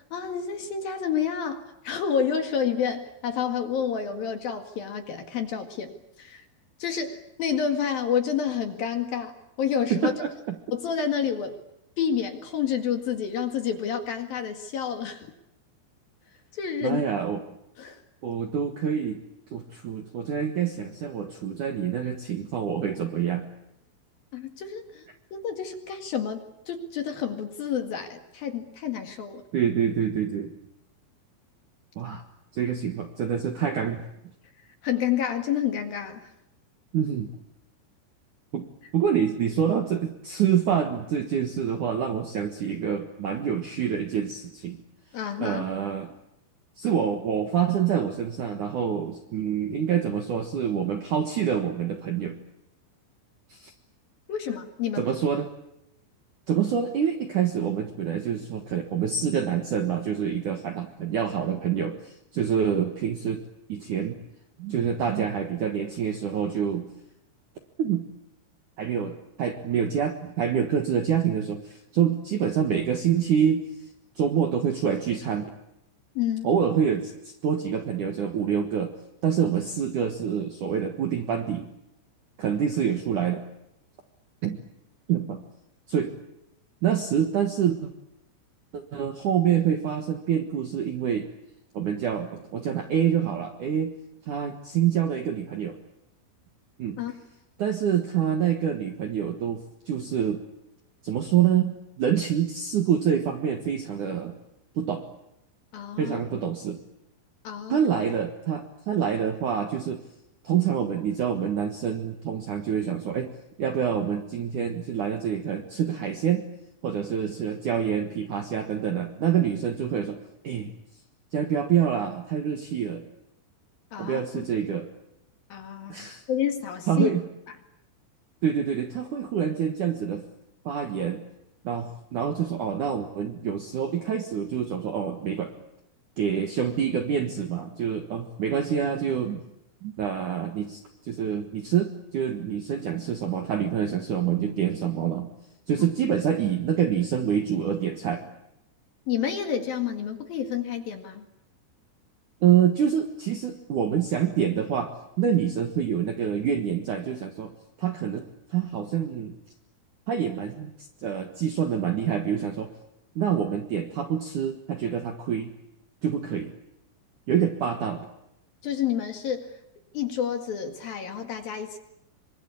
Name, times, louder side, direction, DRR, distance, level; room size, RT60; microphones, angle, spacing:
voice 1, 0.0-5.9 6.2-6.5 6.8-10.1 10.7-11.6 12.0-15.3 16.5-17.0 17.8-18.0 24.3-25.1 25.3-26.4 26.7-29.4 34.8-36.3 45.1-45.7 54.3-55.0 76.2-76.5 97.0-97.1 105.7-106.2 107.5-107.8 123.9-124.4 125.5-127.1 145.8-145.9 149.1-151.3 168.6-169.5 169.9-171.8, left 8 dB, 55° left, 5 dB, 3.3 m, -29 dB
voice 2, 9.9-10.3 16.8-17.4 18.2-19.2 19.5-23.5 29.5-30.5 32.0-32.2 32.5-34.1 36.9-37.3 38.5-38.7 38.9-44.8 45.4-46.1 46.8-52.4 53.5-53.7 55.0-55.5 56.5-62.0 62.3-63.4 63.7-64.2 64.6-66.9 67.8-68.1 68.8-73.7 74.2-75.5 76.4-78.9 79.2-81.7 82.4-83.4 84.4-84.6 85.1-85.4 85.9-86.2 86.8-87.9 88.7-91.3 91.7-93.9 94.3-95.8 96.8-97.0 97.6-100.5 101.0-104.4 104.8-105.0 106.0-106.8 107.7-110.0 110.4-113.3 113.6-116.5 116.8-120.2 120.4-120.7 121.3-123.0 124.0-124.9 125.9-126.2 126.9-127.2 128.4-130.2 130.7-131.2 131.6-135.5 136.2-139.4 139.8-145.3 145.7-148.3 152.4-154.9 155.2-157.5 157.8-159.4 160.1-160.7 161.0-162.7 163.2-165.5 166.0-166.5 167.3-168.1, right 8 dB, 60° right, 5 dB, 2.1 m, -26 dB
25.5 x 25.0 x 8.5 m, 0.85 s
omnidirectional pair, 5.7 m